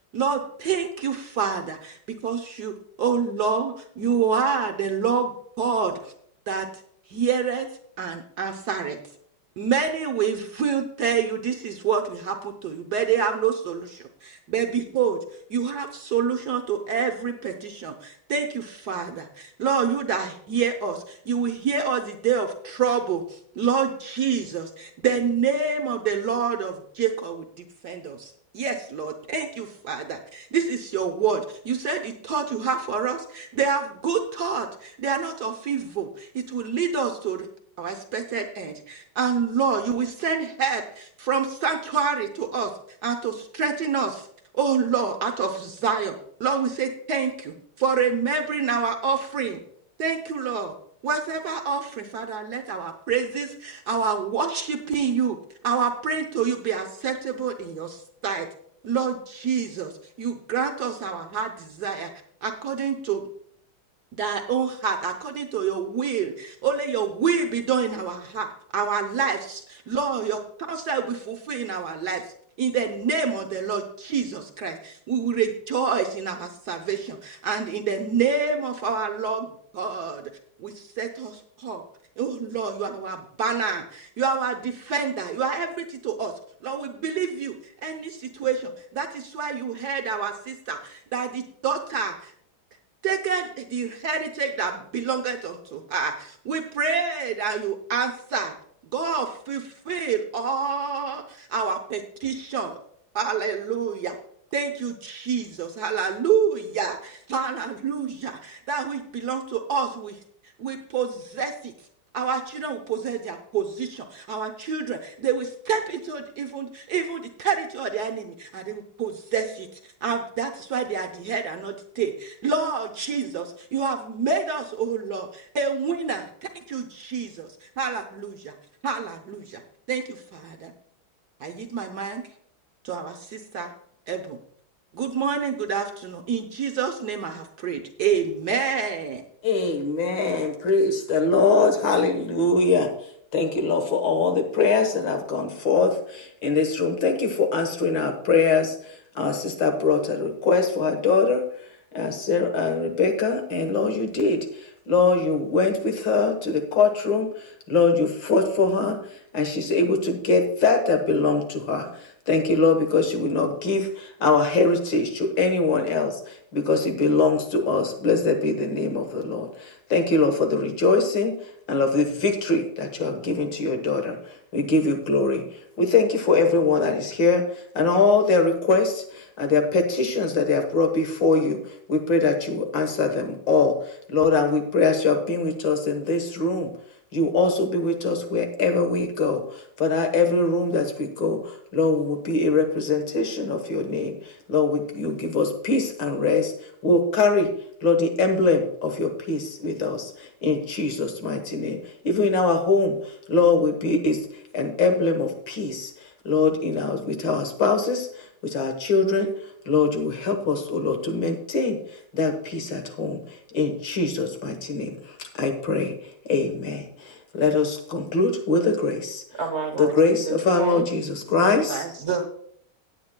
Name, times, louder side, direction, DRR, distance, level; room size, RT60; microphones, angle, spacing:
voice 1, 0.1-2.0 2.2-6.1 6.5-6.7 7.1-7.7 8.0-9.0 9.6-15.2 15.5-37.5 37.8-42.7 43.0-44.3 44.6-49.6 50.0-50.7 51.0-55.4 55.6-58.5 58.8-59.9 60.2-62.1 62.4-63.2 64.2-68.5 68.7-70.4 70.7-72.2 72.6-80.3 80.6-81.8 82.2-86.3 86.6-87.5 87.8-92.3 93.0-98.6 98.9-102.8 103.1-104.1 104.5-110.2 110.6-111.7 112.1-119.7 120.0-126.3 126.7-128.6 128.8-129.6 129.9-130.7 131.4-132.2 132.8-133.7 134.1-134.4 134.9-139.2 221.4-221.9, right 6 dB, 60° right, 4 dB, 1.2 m, -27 dB
voice 2, 139.4-142.9 143.3-151.4 151.9-171.3 171.7-175.4 175.8-186.7 187.1-196.5 196.8-197.5 197.8-204.2 204.5-209.3 209.7-219.2 219.8-221.9, left 4 dB, 70° left, 5 dB, 2.0 m, -23 dB
voice 3, 219.3-220.9 222.0-222.2, right 5 dB, 40° right, 4 dB, 1.1 m, -29 dB
17.0 x 8.8 x 2.2 m, 0.64 s
omnidirectional pair, 2.2 m